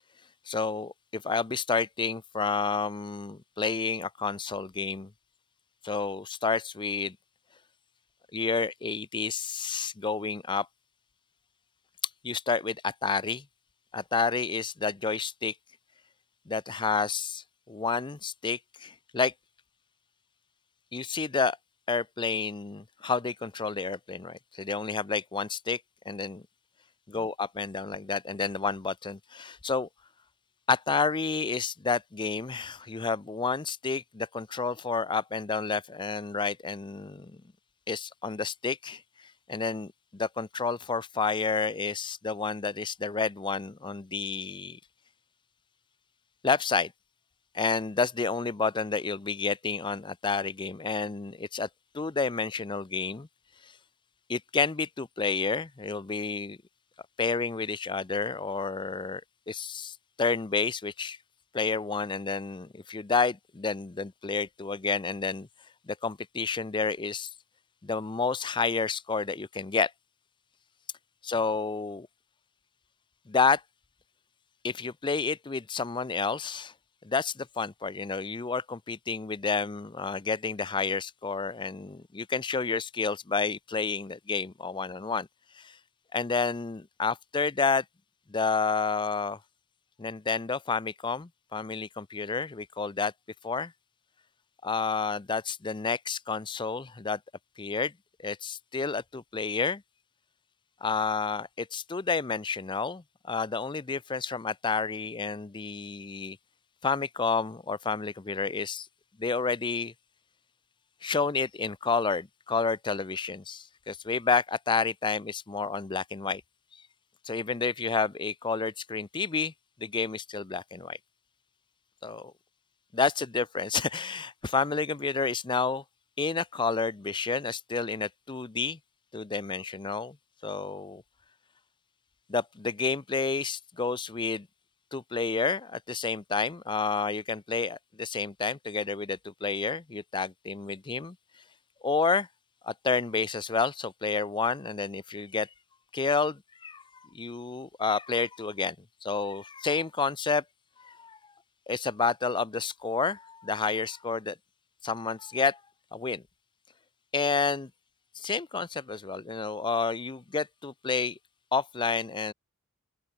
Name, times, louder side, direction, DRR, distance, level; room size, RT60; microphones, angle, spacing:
voice 1, 0.5-5.1 5.8-7.2 8.3-10.7 12.2-13.4 13.9-15.5 16.5-19.3 20.9-21.6 21.9-25.8 26.1-26.4 27.1-29.9 30.7-37.3 37.9-39.0 39.5-44.8 46.4-46.9 47.5-51.7 51.9-53.3 54.3-56.6 57.2-59.2 59.5-61.2 61.5-65.5 65.9-67.3 67.8-69.9 71.2-72.1 73.3-73.6 74.6-76.7 77.0-85.3 85.6-85.7 86.1-87.8 88.3-89.4 90.0-93.1 93.4-93.7 94.6-97.2 97.6-97.9 98.2-99.8 100.8-106.4 106.8-108.9 109.2-109.9 111.0-116.4 117.3-119.5 119.8-121.0 122.0-122.3 122.9-125.8 126.2-128.8 129.1-130.2 130.4-131.0 132.3-134.5 134.9-141.2 141.8-142.3 142.6-145.5 145.9-146.8 147.1-148.8 149.0-150.4 150.8-151.2 151.7-154.4 154.8-155.6 155.9-156.2 157.1-157.7 158.2-161.2 161.5-162.3, left 4 dB, 20° left, 0.5 m, -30 dB
open air
head